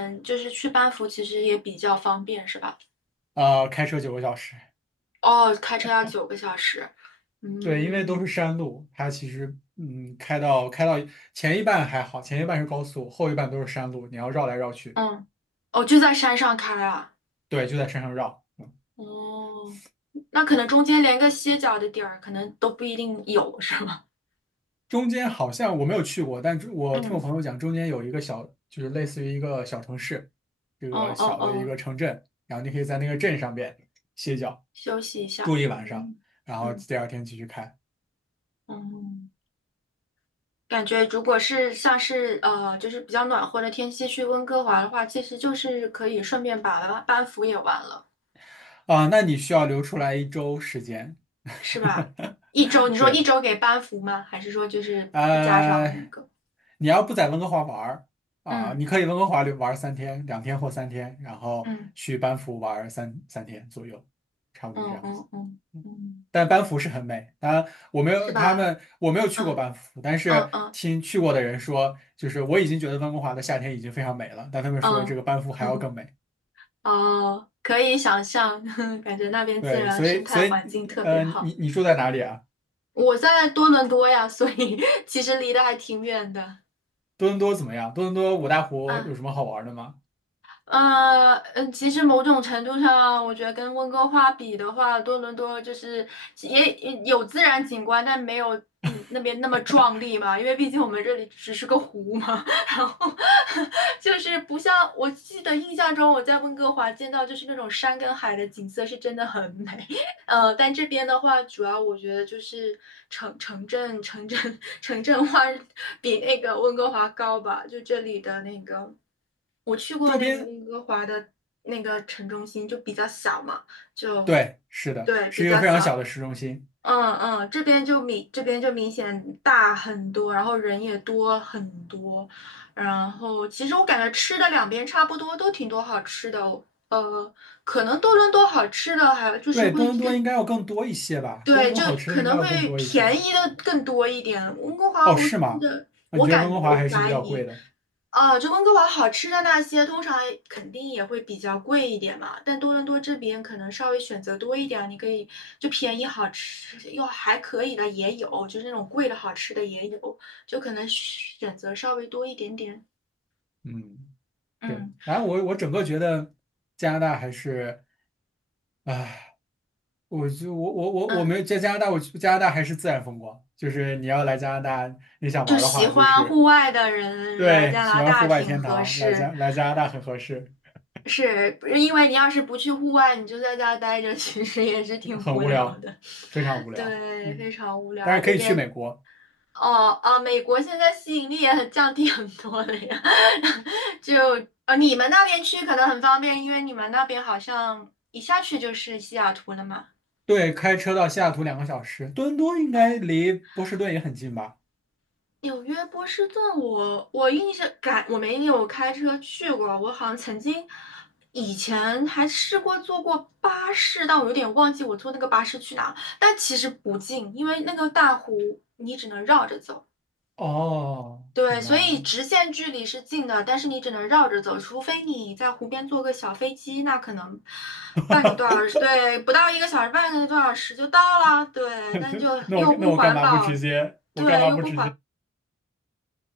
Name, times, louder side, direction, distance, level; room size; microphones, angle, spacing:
voice 1, 0.0-2.7 5.2-6.9 7.4-8.2 15.0-15.2 15.7-17.1 19.0-19.8 20.3-24.0 26.9-27.2 30.9-31.7 34.9-35.5 35.9-36.1 36.6-36.8 38.7-39.3 40.7-48.0 51.6-52.0 52.5-55.1 55.5-56.0 58.5-58.8 61.6-61.9 64.8-65.5 65.8-66.2 68.3-68.6 69.4-69.5 70.3-70.7 74.8-75.1 75.6-75.8 76.8-81.4 83.0-86.5 88.9-89.0 90.7-98.6 98.9-112.7 113.1-118.9 119.7-121.2 121.6-124.3 125.1-125.9 126.8-136.6 136.9-140.1 141.5-145.8 146.1-147.4 148.1-162.8 164.6-165.1 171.1-171.3 175.5-179.6 181.1-188.6 189.5-197.9 198.1-199.8 202.7-202.9 205.4-211.0 211.3-219.8 221.4-233.6 234.2-234.9, left 3 dB, 70° left, 0.8 m, -23 dB
voice 2, 3.4-4.6 6.0-6.1 7.6-14.9 17.5-18.7 24.9-28.5 28.8-30.3 30.8-32.2 32.5-33.7 34.2-34.6 35.4-36.0 36.5-37.7 48.4-51.2 51.5-52.3 52.6-53.2 55.1-56.0 56.8-58.0 58.5-61.7 62.0-64.0 64.6-65.1 65.7-65.8 66.3-76.1 79.6-80.6 80.9-82.4 87.2-89.9 98.8-99.0 120.1-120.5 124.3-126.6 139.5-142.9 145.1-145.6 146.1-147.6 163.6-164.1 164.7-166.3 166.8-167.8 168.9-169.3 170.1-176.3 177.4-180.5 185.0-185.8 186.3-186.9 187.2-187.5 188.0-189.0 200.3-204.5 220.4-221.2 221.5-222.1 228.0-228.9 231.9-234.9, equal, ahead, 0.4 m, -25 dB
2.2 x 2.1 x 3.0 m
head